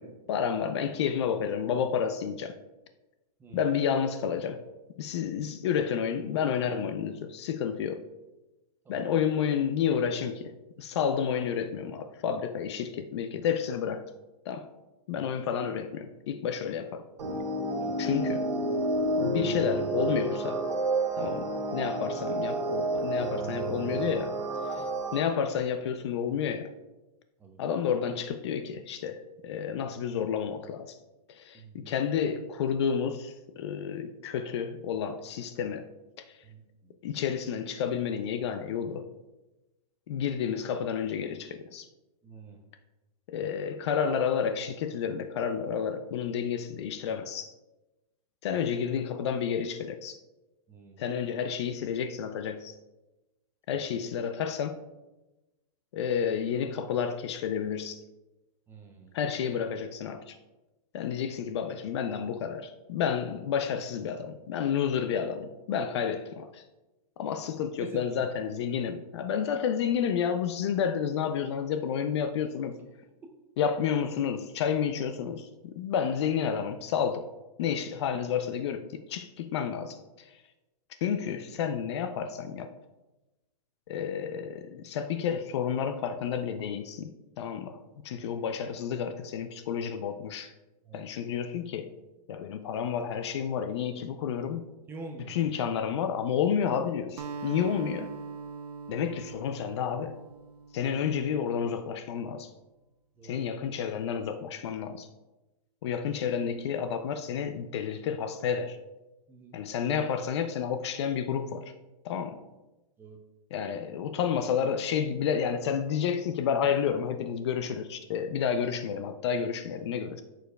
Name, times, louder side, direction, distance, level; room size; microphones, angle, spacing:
voice 1, 0.0-2.6 3.5-4.6 5.0-8.0 8.9-10.5 10.8-14.1 14.5-14.7 15.1-17.1 18.0-18.5 19.2-20.7 21.2-24.3 24.7-24.8 25.1-26.7 27.6-31.0 31.3-35.9 36.3-36.4 37.0-39.1 40.1-41.9 43.3-47.5 48.4-50.2 51.0-52.7 53.7-54.8 55.9-58.0 59.1-60.4 60.9-66.6 67.2-72.8 73.6-77.2 77.6-80.4 81.0-82.7 83.9-90.5 90.9-91.9 92.3-94.6 95.3-98.1 98.9-100.2 100.7-102.5 103.2-105.1 105.8-108.8 109.5-111.7 112.0-112.4 113.5-120.2, left 7 dB, 45° left, 0.5 m, -30 dB
sound 1, 17.2-25.2, right 2 dB, 90° right, 2.3 m, -30 dB
voice 2, 31.5-31.9 36.4-36.6 42.2-42.6 43.3-43.5 48.5-48.6 50.7-51.0 53.7-53.8 58.7-59.1 67.8-68.2 73.2-73.3 88.1-88.2 90.9-91.0 94.9-95.3 103.2-103.4 109.3-109.6 113.0-113.2, right 3 dB, 10° right, 0.6 m, -46 dB
Acoustic guitar, 97.2-101.7, right 5 dB, 75° right, 0.7 m, -42 dB
13.5 x 4.6 x 2.3 m
hypercardioid pair, 150°, 20 cm